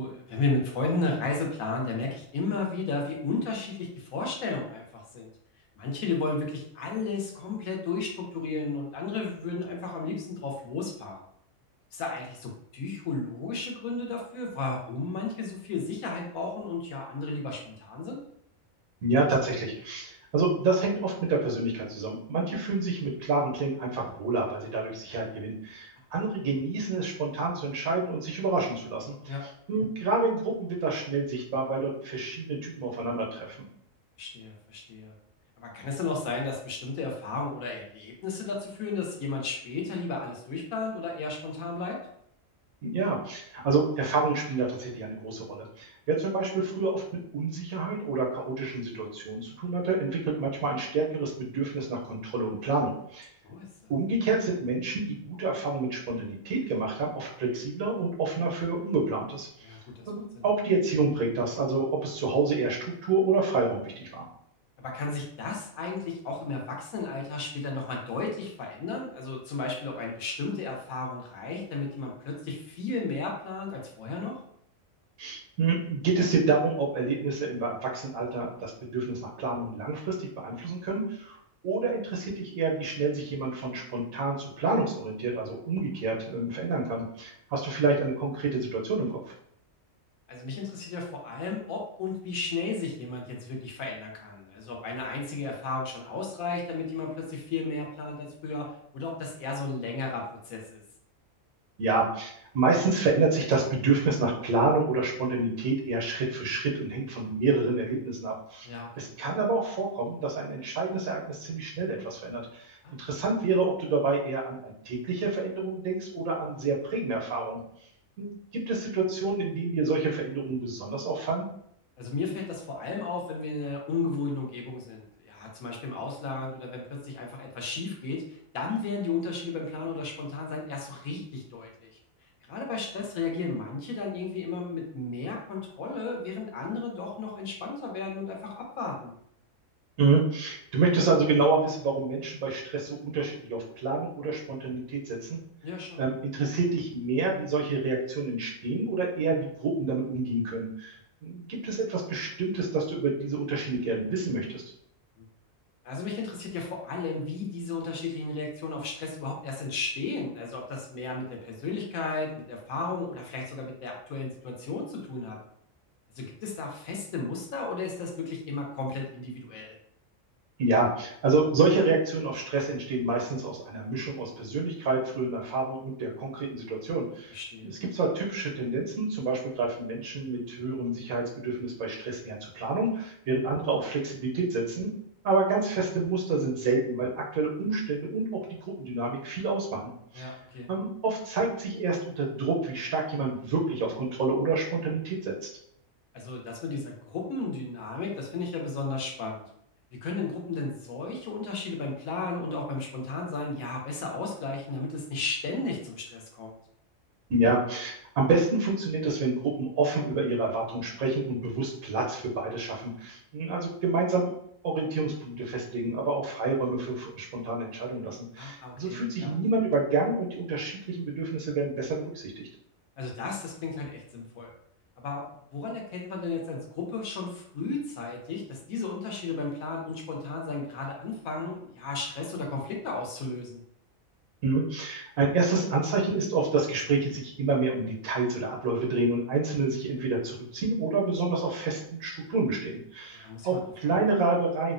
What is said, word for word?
Wenn wir mit Freunden eine Reise planen, da merke ich immer wieder, wie unterschiedlich die Vorstellungen einfach sind. Manche, die wollen wirklich alles komplett durchstrukturieren und andere würden einfach am liebsten drauf losfahren. Ist da eigentlich so psychologische Gründe dafür, warum manche so viel Sicherheit brauchen und ja andere lieber spontan sind? Ja, tatsächlich. Also das hängt oft mit der Persönlichkeit zusammen. Manche fühlen sich mit klaren Klängen einfach wohler, weil sie dadurch Sicherheit gewinnen. Andere genießen es, spontan zu entscheiden und sich überraschen zu lassen. Ja, Hm, Gerade in Gruppen wird das schnell sichtbar, weil dort verschiedene Typen aufeinandertreffen. verstehe, verstehe. Aber kann es denn auch sein, dass bestimmte Erfahrungen oder Erlebnisse dazu führen, dass jemand später lieber alles durchplant oder eher spontan bleibt? Ja, also Erfahrungen spielen da tatsächlich eine große Rolle. Wer zum Beispiel früher oft mit Unsicherheit oder chaotischen Situationen zu tun hatte, entwickelt manchmal ein stärkeres Bedürfnis nach Kontrolle und Planung. So ist es. Umgekehrt sind Menschen, die gute Erfahrungen mit Spontanität gemacht haben, oft flexibler und offener für Ungeplantes. Ja, gut, das macht Sinn. Auch die Erziehung prägt das, also ob es zu Hause eher Struktur oder Freiraum wichtig war. Aber kann sich das eigentlich auch im Erwachsenenalter später nochmal deutlich verändern? Also zum Beispiel, ob eine bestimmte Erfahrung reicht, damit jemand plötzlich viel mehr plant als vorher noch? Hm, Geht es dir darum, ob Erlebnisse im Erwachsenenalter das Bedürfnis nach Planung langfristig beeinflussen können? Oder interessiert dich eher, wie schnell sich jemand von spontan zu planungsorientiert, also umgekehrt, ähm, verändern kann? Hast du vielleicht eine konkrete Situation im Kopf? Also mich interessiert ja vor allem, ob und wie schnell sich jemand jetzt wirklich verändern kann. Also ob eine einzige Erfahrung schon ausreicht, damit jemand plötzlich viel mehr plant als früher, oder ob das eher so ein längerer Prozess ist. Ja, meistens verändert sich das Bedürfnis nach Planung oder Spontanität eher Schritt für Schritt und hängt von mehreren Erlebnissen ab. Ja. Es kann aber auch vorkommen, dass ein entscheidendes Ereignis ziemlich schnell etwas verändert. Interessant wäre, ob du dabei eher an alltägliche Veränderungen denkst oder an sehr prägende Erfahrungen. Gibt es Situationen, in denen dir solche Veränderungen besonders auffallen? Also mir fällt das vor allem auf, wenn wir in einer ungewohnten Umgebung sind. Ja, zum Beispiel im Ausland oder wenn plötzlich einfach etwas schief geht, dann werden die Unterschiede beim Planen oder Spontansein erst so richtig deutlich. Gerade bei Stress reagieren manche dann irgendwie immer mit mehr Kontrolle, während andere doch noch entspannter werden und einfach abwarten. Mhm. Du möchtest also genauer wissen, warum Menschen bei Stress so unterschiedlich auf Planung oder Spontanität setzen. Ja, schon. Ähm, interessiert dich mehr, wie solche Reaktionen entstehen oder eher, wie Gruppen damit umgehen können? Gibt es etwas Bestimmtes, das du über diese Unterschiede gerne wissen möchtest? Also mich interessiert ja vor allem, wie diese unterschiedlichen Reaktionen auf Stress überhaupt erst entstehen. Also ob das mehr mit der Persönlichkeit, mit Erfahrung oder vielleicht sogar mit der aktuellen Situation zu tun hat. Also gibt es da feste Muster oder ist das wirklich immer komplett individuell? Ja, also solche Reaktionen auf Stress entstehen meistens aus einer Mischung aus Persönlichkeit, früheren Erfahrungen und der konkreten Situation. Verstehe. Es gibt zwar typische Tendenzen, zum Beispiel greifen Menschen mit höherem Sicherheitsbedürfnis bei Stress eher zur Planung, während andere auf Flexibilität setzen, aber ganz feste Muster sind selten, weil aktuelle Umstände und auch die Gruppendynamik viel ausmachen. Ja, okay. Ähm, Oft zeigt sich erst unter Druck, wie stark jemand wirklich auf Kontrolle oder Spontanität setzt. Also das mit dieser Gruppendynamik, das finde ich ja besonders spannend. Wie können denn Gruppen denn solche Unterschiede beim Planen und auch beim Spontansein ja besser ausgleichen, damit es nicht ständig zum Stress kommt? Ja, am besten funktioniert es, wenn Gruppen offen über ihre Erwartungen sprechen und bewusst Platz für beide schaffen. Also gemeinsam Orientierungspunkte festlegen, aber auch Freiräume für spontane Entscheidungen lassen. Ah, So okay, fühlt sich ja. niemand übergangen und die unterschiedlichen Bedürfnisse werden besser berücksichtigt. Also das, das klingt halt echt sinnvoll. Aber woran erkennt man denn jetzt als Gruppe schon frühzeitig, dass diese Unterschiede beim Planen und Spontansein gerade anfangen, ja, Stress oder Konflikte auszulösen? Mhm. Ein erstes Anzeichen ist oft, dass Gespräche sich immer mehr um Details oder Abläufe drehen und Einzelne sich entweder zurückziehen oder besonders auf festen Strukturen bestehen. Ja, muss ich mal Auch aufschreiben. kleine Reibereien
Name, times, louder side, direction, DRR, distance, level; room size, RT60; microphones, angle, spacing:
voice 1, 0.0-5.3 5.8-11.2 11.9-18.2 29.2-29.4 34.2-35.1 35.6-42.0 53.4-53.7 59.6-60.0 60.3-60.4 64.8-74.4 90.3-100.8 108.6-109.1 112.8-112.9 122.0-131.9 132.5-139.1 145.6-146.0 155.2-155.3 155.8-165.4 166.2-169.7 177.3-177.7 190.1-190.7 196.1-199.4 200.0-206.5 218.4-219.3 223.0-224.5 225.0-225.3 225.5-233.6 243.2-243.6, left 4 dB, 90° left, 1 dB, 1.1 m, -34 dB
voice 2, 19.0-29.4 29.7-33.7 42.8-53.3 53.9-59.5 60.1-64.3 75.2-81.4 81.6-89.3 101.8-108.7 109.0-117.6 118.2-121.5 140.0-145.4 146.0-151.0 151.2-154.6 170.6-184.9 185.2-190.3 190.7-195.5 207.3-214.3 214.6-222.4 234.4-244.7, right 3 dB, 85° right, -1 dB, 1.1 m, -28 dB
2.9 x 2.0 x 2.5 m, 0.68 s
omnidirectional pair, 1.4 m